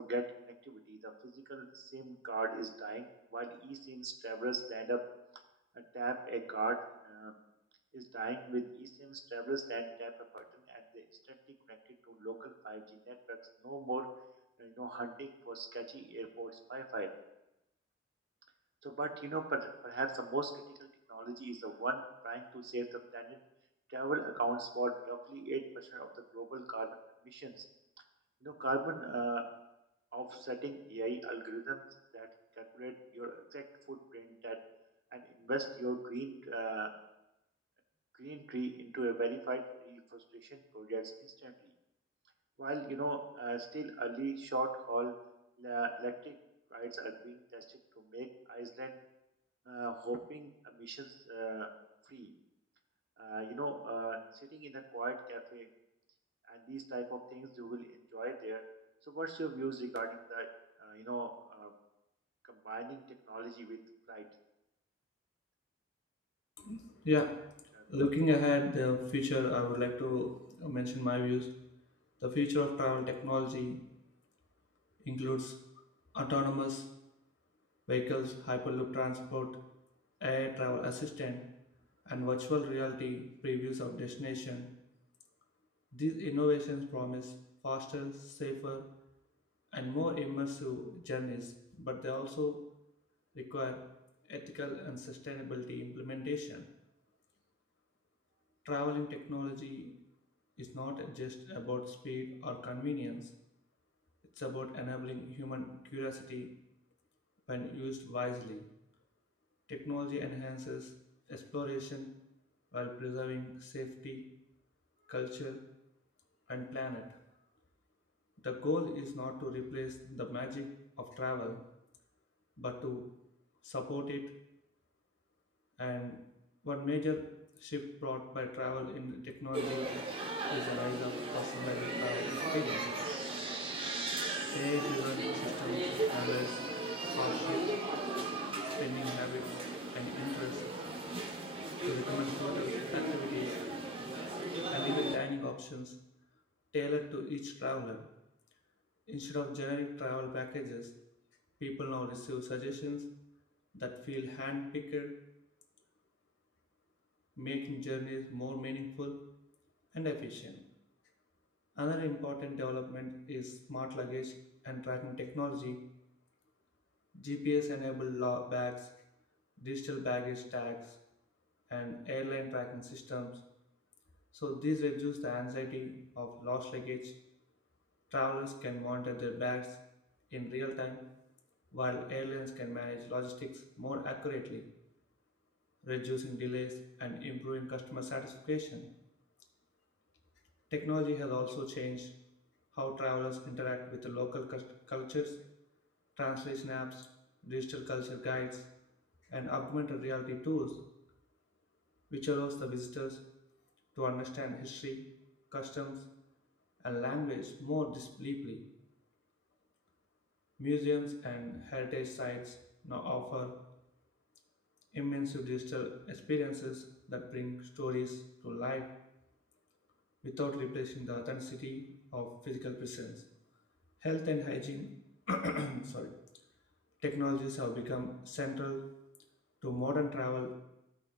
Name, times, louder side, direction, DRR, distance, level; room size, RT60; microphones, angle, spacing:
voice 1, 0.0-5.0 5.7-7.3 7.9-11.1 11.7-11.8 12.1-14.1 14.6-17.1 18.8-20.5 20.8-23.4 23.9-26.9 27.3-27.6 28.4-29.5 30.1-31.8 32.1-32.3 32.6-34.6 35.1-36.9 38.2-41.7 42.6-45.1 45.6-46.3 46.7-47.6 48.0-49.0 49.7-51.7 52.1-52.3 53.2-54.2 54.5-55.7 56.5-58.6 59.1-60.5 60.8-61.7 62.5-63.8 64.1-64.3 67.7-67.9, right 2 dB, 60° right, 5 dB, 0.8 m, -39 dB
voice 2, 66.6-67.3 67.9-70.3 70.6-71.5 72.2-73.8 75.0-75.5 76.1-76.9 77.9-79.5 80.2-81.4 82.1-84.7 85.9-87.3 87.6-88.8 89.7-92.6 93.3-93.8 94.3-96.6 98.6-99.9 100.6-103.3 104.4-106.5 107.5-108.7 109.7-110.9 111.3-112.1 112.7-114.2 115.1-115.6 116.5-117.0 118.4-120.7 121.0-121.6 122.6-123.0 123.6-124.2 125.8-126.2 126.6-127.3 127.6-129.9 130.5-133.0 134.5-136.6 137.2-137.8 138.8-139.4 139.9-140.6 141.9-143.6 144.7-145.9 146.7-148.1 149.1-150.9 151.6-153.0 153.7-155.1 157.4-159.2 159.9-160.6 161.7-164.3 164.6-165.8 167.1-168.9 169.6-170.9 171.7-173.3 174.4-177.1 178.1-179.7 180.3-181.0 181.7-184.7 185.8-186.7 187.0-188.9 190.7-192.1 192.7-195.4 196.2-197.1 197.4-198.6 199.3-200.7 202.1-203.2 204.0-205.0 205.5-206.0 206.8-208.6 210.6-212.5 212.8-213.5 214.9-218.9 220.2-223.1 224.0-224.9 225.3-226.1 227.0-228.8 229.6-230.5, left 2 dB, 85° left, 3 dB, 1.2 m, -37 dB
sound 1, 129.5-145.2, right 2 dB, 30° right, 0.7 m, -37 dB
15.5 x 5.5 x 2.2 m, 0.87 s
head